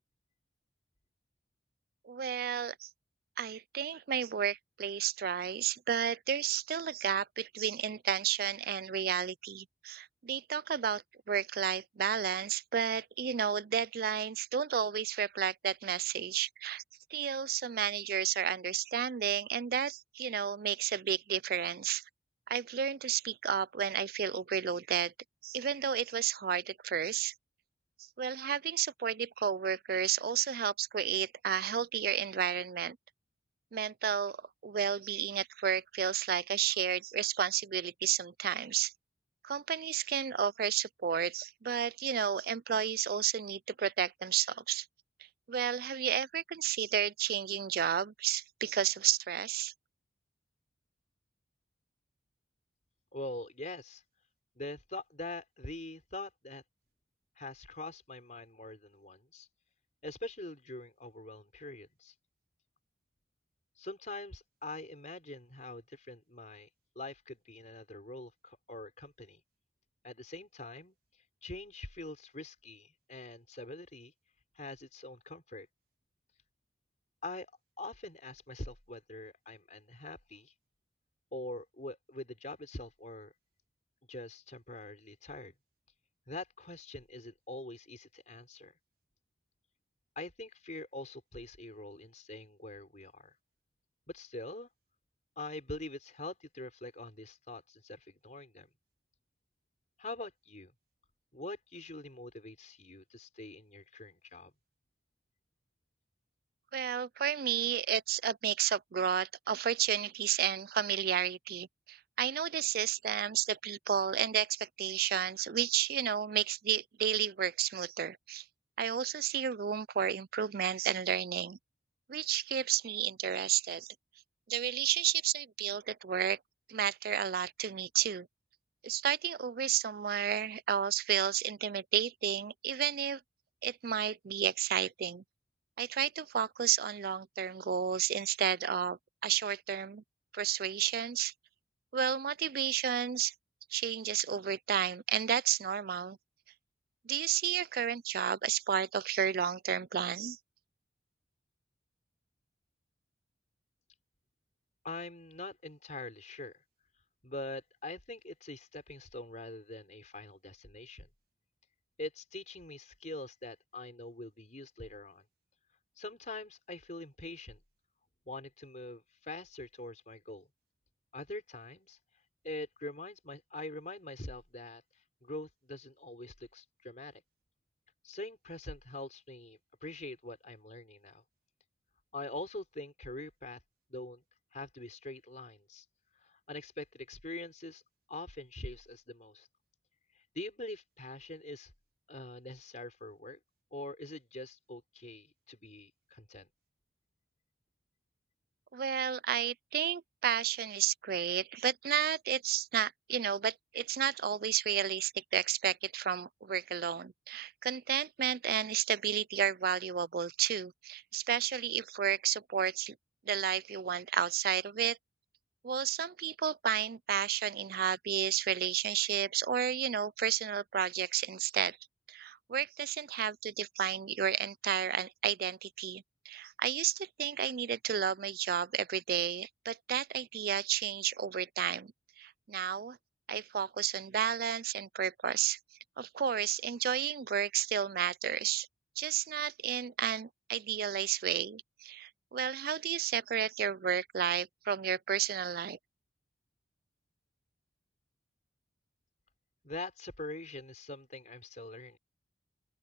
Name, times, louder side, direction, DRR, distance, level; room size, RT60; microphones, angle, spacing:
voice 1, 2.0-2.9 3.4-11.0 11.3-16.8 17.1-22.0 22.5-25.1 25.4-27.3 28.2-33.0 33.7-38.9 39.4-44.9 45.5-49.7 106.7-118.4 118.8-121.6 122.1-123.9 124.5-126.4 126.7-128.3 128.8-133.2 133.6-135.2 135.8-140.0 140.3-141.3 141.9-143.3 143.7-146.2 147.1-150.4 198.7-212.9 213.3-215.0 215.6-221.8 222.1-231.9 232.2-233.0 233.3-235.6 236.0-238.7 239.0-245.8, right 9 dB, 55° right, 0.4 m, -32 dB
voice 2, 53.1-54.0 54.5-56.6 57.4-59.5 60.0-62.1 63.8-66.7 66.9-69.4 70.0-70.9 71.4-74.1 74.5-75.7 77.2-77.5 77.8-80.5 81.3-83.3 84.1-85.5 86.3-88.7 90.2-93.3 94.1-94.7 95.4-98.7 100.0-100.7 101.3-104.5 154.8-156.5 157.2-161.1 162.0-165.2 166.0-167.6 168.3-170.5 171.1-172.0 172.4-174.8 175.2-177.2 178.0-181.2 182.1-183.6 183.9-184.2 184.5-185.8 186.2-187.8 188.1-189.5 190.3-191.7 192.1-193.4 193.7-196.5 249.6-252.0, left 2 dB, 40° left, 4.8 m, -44 dB
open air
head